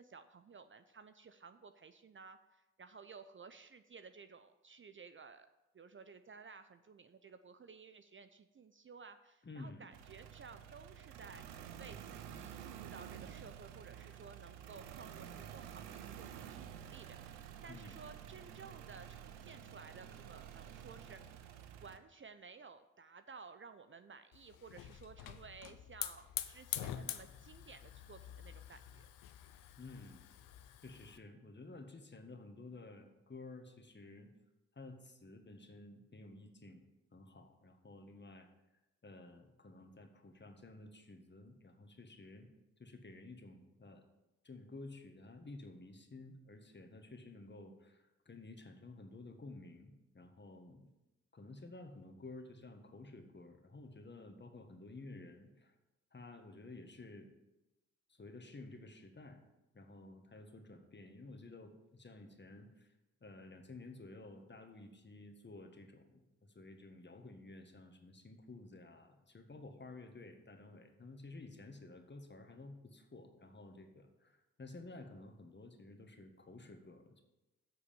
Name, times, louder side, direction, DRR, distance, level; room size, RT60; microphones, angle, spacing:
voice 1, 0.0-5.5 5.7-11.4 11.8-21.2 21.8-29.1, right 5 dB, 35° right, 10 dB, 0.7 m, -55 dB
voice 2, 9.4-9.9 17.7-18.0 29.8-30.2 30.8-34.3 34.8-36.9 37.1-38.5 39.0-42.5 42.8-44.0 44.4-50.9 51.3-55.7 56.1-57.3 58.1-59.4 59.7-62.9 63.2-77.2, left 2 dB, 30° left, 5 dB, 1.7 m, -53 dB
sound 1, 9.9-22.0, right 9 dB, 90° right, 0.6 m, -50 dB
Hiss / Fire, 24.3-31.2, left 12 dB, 75° left, 0.7 m, -46 dB
7.8 x 6.6 x 7.1 m, 1.0 s
hypercardioid pair, 40°, 34 cm